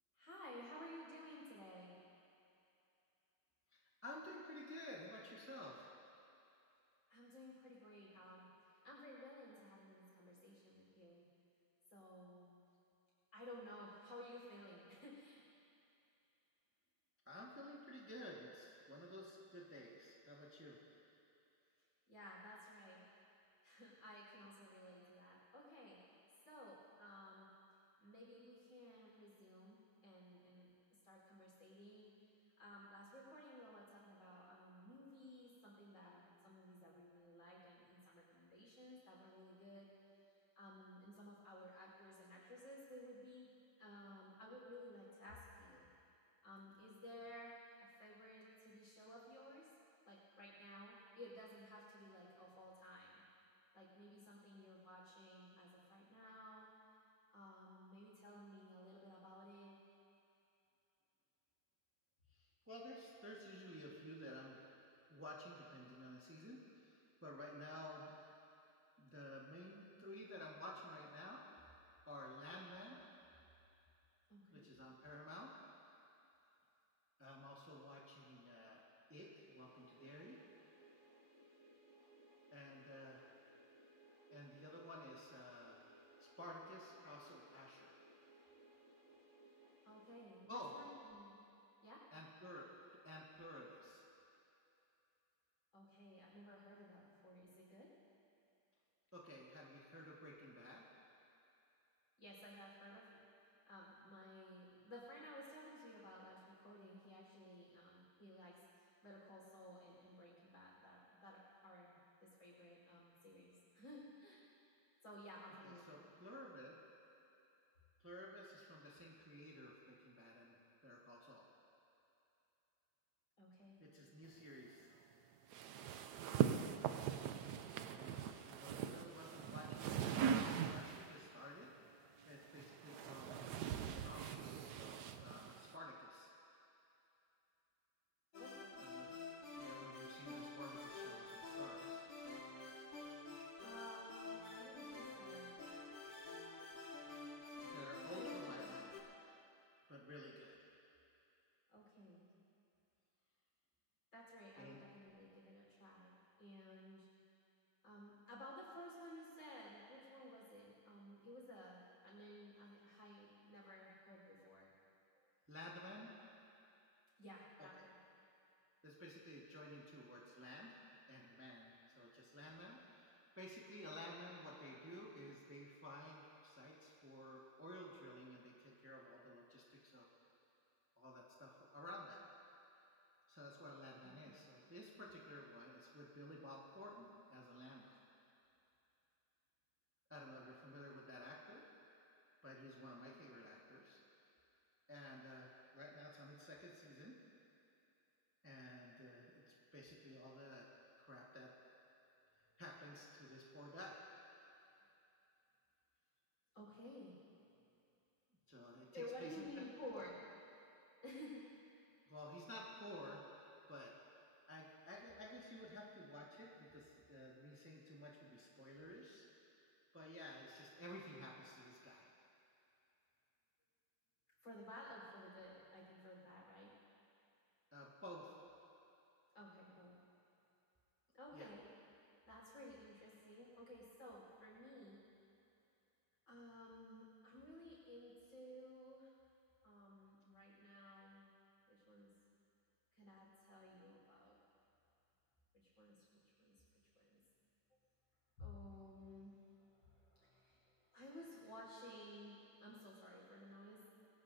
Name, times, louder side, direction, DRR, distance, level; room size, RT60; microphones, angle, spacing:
voice 1, 0.1-2.0 7.1-11.2 11.9-12.6 13.3-15.5 22.1-23.0 23.6-26.0 26.5-27.5 28.0-30.7 31.0-32.1 32.6-39.9 40.2-43.4 43.8-45.9 46.4-49.7 50.1-53.2 53.7-56.7 57.3-59.8 74.3-74.7 89.8-91.3 91.8-92.0 95.7-97.9 102.2-103.2 103.7-114.5 115.0-116.0 123.4-123.8 138.4-138.9 143.6-145.6 148.1-148.9 151.7-152.2 154.1-157.1 157.8-164.7 167.2-167.9 184.0-184.3 206.5-207.1 208.9-210.2 211.0-211.4 224.4-226.7 229.3-230.0 231.1-231.6 232.3-235.0 236.3-239.2 239.6-241.3 241.7-242.1 242.9-244.4 245.5-247.2 248.4-254.1, left 1 dB, 65° left, -5 dB, 5.1 m, -57 dB
voice 2, 3.7-5.9 17.2-20.8 62.3-64.6 65.1-68.1 69.0-71.4 72.1-73.0 74.5-75.5 77.2-80.4 82.5-83.3 84.3-85.8 86.2-88.0 90.5-90.7 92.1-92.7 93.0-94.1 99.1-100.8 115.6-116.7 118.0-121.4 123.8-124.9 127.9-133.5 133.9-136.3 138.8-139.1 139.5-142.0 147.7-148.9 149.9-150.6 154.6-154.8 165.5-166.1 167.6-167.9 168.8-170.8 171.1-180.1 181.0-182.2 183.3-188.0 190.1-191.6 192.4-194.0 194.9-195.5 195.7-197.1 198.4-200.7 201.0-201.5 202.6-204.0 208.5-209.4 212.1-213.9 214.5-219.2 219.6-219.7 219.9-222.1 227.7-228.3 231.3-231.5, left 1 dB, 10° right, -4 dB, 1.2 m, -54 dB
sound 1, 79.1-91.0, right 1 dB, 30° left, 3.1 m, -66 dB
sound 2, 125.5-131.1 132.2-135.7, right 8 dB, 75° right, 0.9 m, -41 dB
sound 3, 138.3-149.0, left 3 dB, 90° left, 2.7 m, -50 dB
23.0 x 16.5 x 2.7 m, 2.7 s
omnidirectional pair, 2.4 m